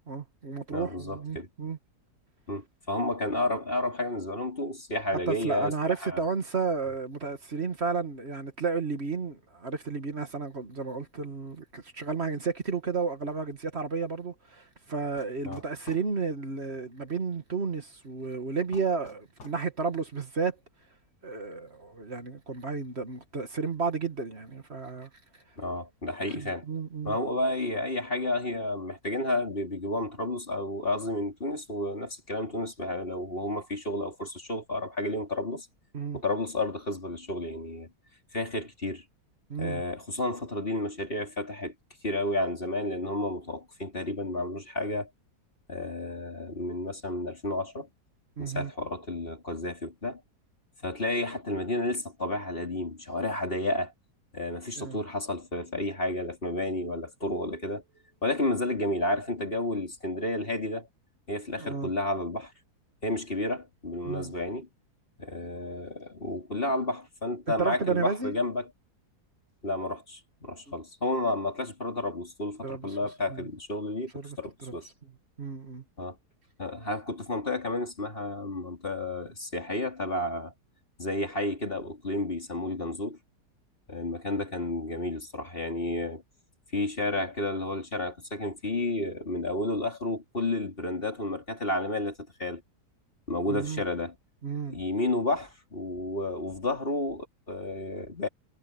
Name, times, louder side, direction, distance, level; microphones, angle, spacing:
voice 1, 0.1-1.8 5.3-20.6 21.2-25.1 26.3-27.2 35.9-36.2 39.5-39.8 48.4-48.7 54.8-55.0 61.6-61.9 64.0-64.3 67.6-68.3 72.6-72.9 73.3-73.5 74.1-74.4 74.6-74.7 75.0-75.1 75.4-75.8 93.5-93.8 94.4-94.8, right 5 dB, 40° right, 2.0 m, -32 dB
voice 2, 0.7-1.5 2.5-5.7 6.0-6.2 15.5-15.6 25.6-26.7 27.0-35.7 36.1-37.9 38.3-39.0 39.6-41.7 42.0-45.1 45.7-47.9 48.4-50.2 50.8-53.9 54.3-57.8 58.2-60.9 61.3-62.5 63.0-64.7 65.2-68.7 69.6-74.1 74.4-74.9 76.0-76.2 76.6-80.5 81.0-83.2 83.9-86.2 86.7-92.6 93.3-94.1 94.7-98.3, left 1 dB, 35° left, 3.8 m, -31 dB
sound 1, 15.2-16.1 18.7-19.6, left 3 dB, 85° left, 3.2 m, -50 dB
omnidirectional pair, 1.7 m